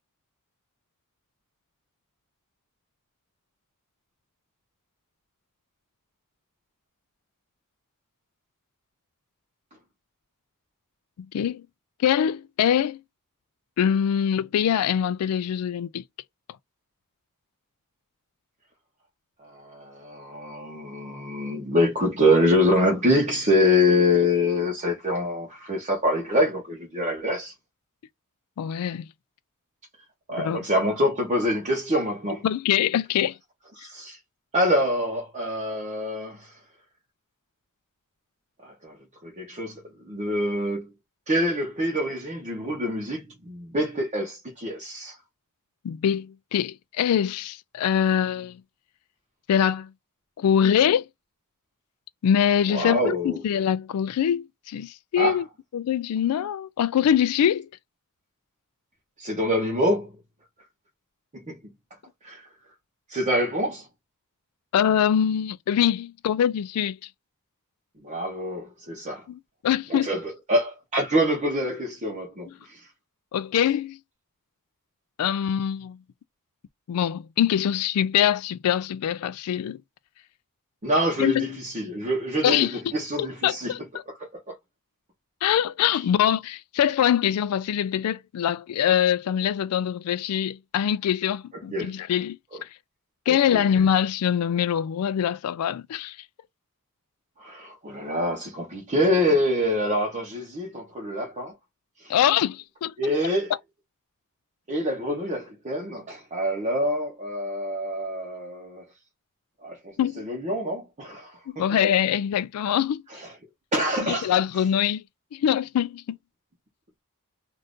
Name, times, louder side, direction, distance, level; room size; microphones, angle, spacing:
voice 1, 12.0-13.0 13.8-16.0 28.6-29.1 30.4-30.6 32.4-33.4 45.8-48.6 49.5-49.9 50.4-51.1 52.2-55.4 55.7-57.7 64.7-67.0 69.3-70.1 73.3-74.0 75.2-76.0 76.9-79.8 81.2-81.5 82.4-82.7 83.2-83.8 85.4-92.4 93.3-96.2 102.1-102.9 110.0-110.3 111.5-113.0 114.0-115.0 115.3-116.2, left 9 dB, 75° left, 0.3 m, -23 dB
voice 2, 19.4-27.5 30.3-32.4 33.8-34.2 34.5-36.6 38.6-39.0 39.2-40.9 41.3-45.2 52.7-53.4 55.2-55.4 59.2-60.2 61.3-61.6 62.2-62.5 63.1-63.9 68.0-69.2 69.9-72.9 80.8-83.8 84.1-84.2 84.5-84.6 91.7-92.0 92.5-92.6 93.3-93.7 97.4-101.5 102.0-102.2 103.0-103.5 104.7-108.8 109.6-111.6 113.1-113.3 113.7-114.6, left 1 dB, 30° right, 0.9 m, -26 dB
2.6 x 2.6 x 3.4 m
head